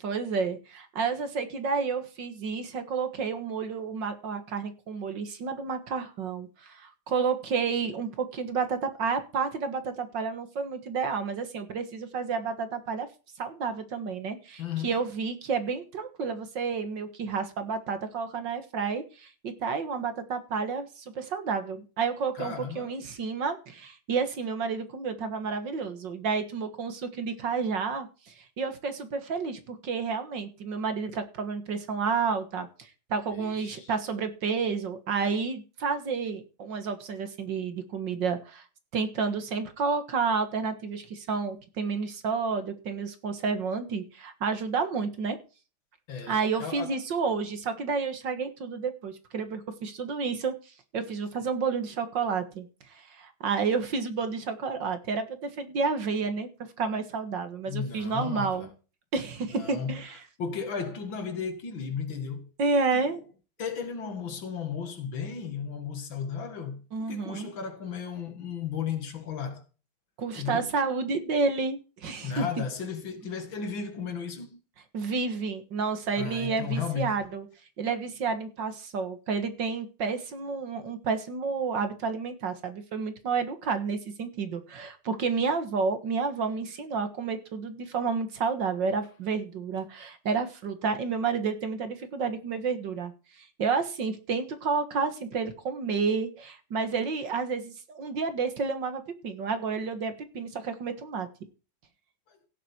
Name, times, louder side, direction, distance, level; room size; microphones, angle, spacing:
voice 1, 0.0-13.1 13.4-38.6 38.9-45.4 46.3-50.5 50.9-56.5 56.8-58.7 59.1-60.2 62.6-63.2 66.9-67.5 70.2-72.5 74.9-77.5 77.8-101.3, right 5 dB, 60° right, 2.2 m, -30 dB
voice 2, 14.6-15.0 22.4-22.9 33.3-33.9 46.1-46.9 57.7-58.7 59.5-60.0 60.4-62.5 62.9-63.2 63.6-69.6 70.3-70.7 72.2-74.6 76.2-77.2 102.3-102.4, left 6 dB, 65° left, 2.6 m, -35 dB
16.0 x 7.7 x 4.5 m
omnidirectional pair, 2.3 m